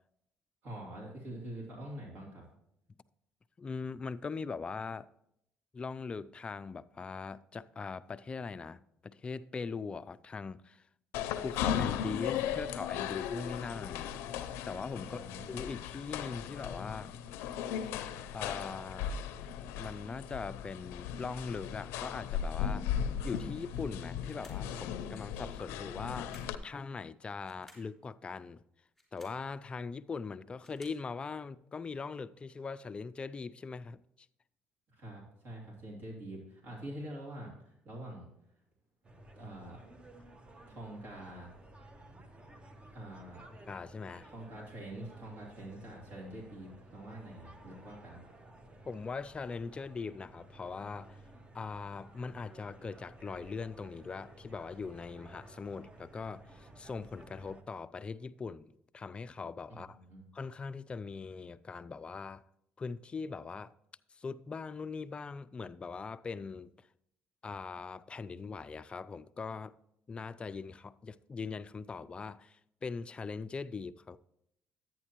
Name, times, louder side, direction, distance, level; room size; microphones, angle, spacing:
voice 1, 0.6-2.4 15.0-15.6 34.9-38.3 39.4-39.8 40.7-41.5 42.9-43.4 44.3-48.3 59.7-60.2, right 1 dB, 55° right, 2.7 m, -46 dB
voice 2, 3.6-5.1 5.7-10.8 11.4-15.2 15.5-17.2 18.3-19.2 19.8-22.9 23.2-28.6 29.1-34.3 43.7-44.3 48.8-51.2 51.5-60.0 60.3-62.4 62.8-63.7 64.1-66.9 67.4-69.7 70.1-74.2, left 4 dB, 25° left, 0.3 m, -41 dB
sound 1, 11.1-26.5, left 9 dB, 85° left, 0.5 m, -37 dB
sound 2, 24.2-24.7 26.0-26.6 27.4-27.9 28.9-29.4 30.3-31.1, left 1 dB, ahead, 3.4 m, -59 dB
sound 3, 39.0-57.6, right 1 dB, 25° right, 0.9 m, -55 dB
11.0 x 9.0 x 3.0 m
cardioid pair, 95°, 4 cm